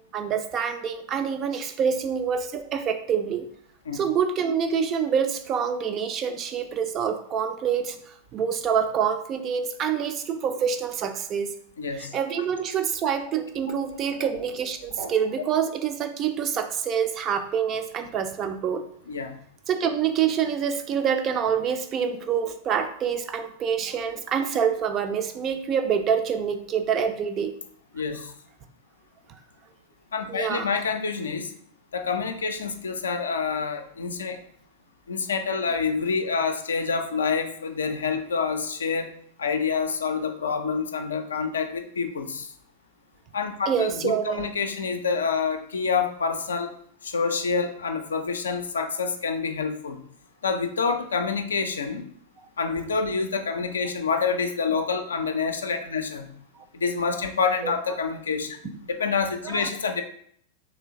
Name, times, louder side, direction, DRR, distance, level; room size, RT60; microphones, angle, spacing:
voice 1, 0.1-3.5 3.9-8.0 8.3-11.5 12.0-18.8 19.7-27.5 30.3-30.7 43.7-44.5 57.6-57.7 59.4-59.7, right 7 dB, 30° right, 8 dB, 0.4 m, -26 dB
voice 2, 11.8-12.1 19.1-19.4 27.9-28.3 30.1-31.5 31.9-34.4 35.1-39.1 39.4-42.5 43.3-46.7 47.0-50.0 50.4-52.0 52.6-56.3 56.7-58.6 58.9-60.0, left 5 dB, 70° left, 6 dB, 0.4 m, -27 dB
sound 1, 13.7-15.6, right 3 dB, 55° right, 0.9 m, -42 dB
3.2 x 3.0 x 3.5 m, 0.64 s
figure-of-eight pair, 90°, 0 cm